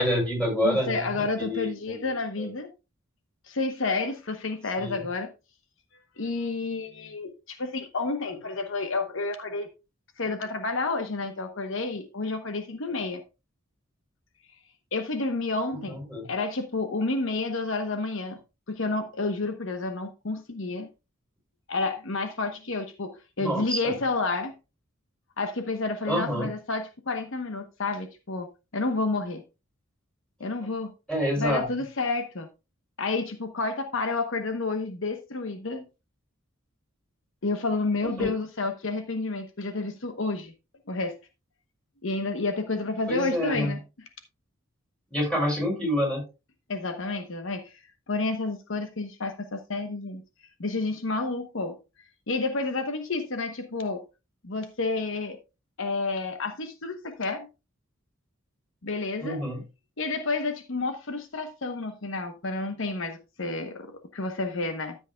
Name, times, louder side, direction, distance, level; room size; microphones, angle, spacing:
voice 1, 0.0-1.0 1.4-2.5 4.8-5.0 15.7-16.2 23.4-23.9 26.1-26.5 31.1-31.6 38.2-38.3 43.1-43.8 45.1-46.2 59.2-59.6, equal, 5° left, 6.5 m, -27 dB
voice 2, 0.6-2.7 3.5-5.3 6.2-9.7 10.2-13.2 14.9-16.0 16.2-18.4 18.7-20.9 21.7-24.5 25.4-28.5 28.7-29.4 30.4-30.9 31.4-32.5 33.0-35.8 37.4-40.5 40.9-41.2 42.0-43.8 46.7-47.7 48.1-50.2 50.6-51.8 52.3-54.0 54.4-55.4 55.8-57.5 58.8-59.4 60.0-65.0, left 3 dB, 65° left, 1.0 m, -30 dB
13.5 x 8.2 x 2.3 m
head